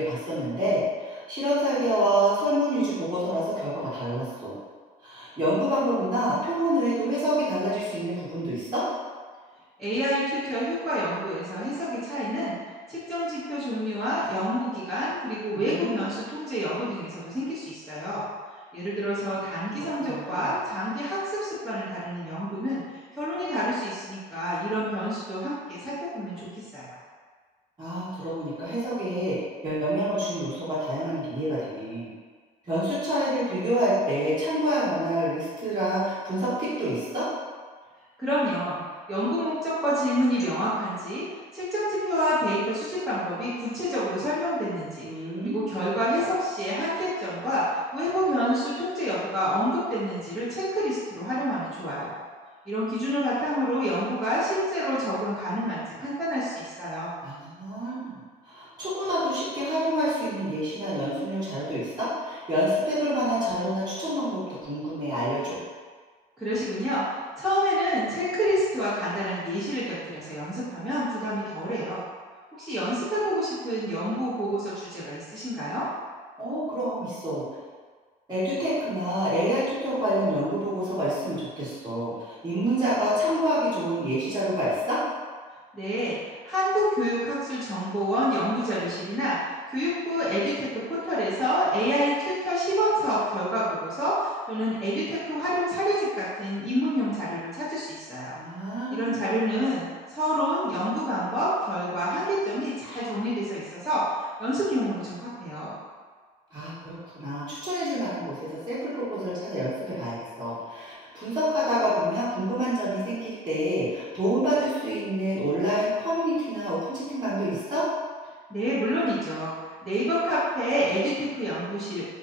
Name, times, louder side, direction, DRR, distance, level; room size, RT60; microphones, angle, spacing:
voice 1, 0.0-4.5 5.0-8.8 15.5-16.0 19.8-20.5 27.8-29.3 29.6-32.1 32.6-37.3 45.0-45.6 57.2-58.1 58.4-65.6 76.4-77.4 78.3-85.0 98.3-99.1 106.5-117.8, equal, 25° right, -11 dB, 1.5 m, -27 dB
voice 2, 9.8-12.5 12.9-18.2 18.7-27.0 38.2-38.8 39.1-52.1 52.6-57.1 66.4-72.0 72.5-75.9 85.7-98.3 98.9-105.7 118.5-122.0, equal, ahead, -16 dB, 1.2 m, -28 dB
3.0 x 2.9 x 2.5 m, 1.5 s
cardioid pair, 110°, 17 cm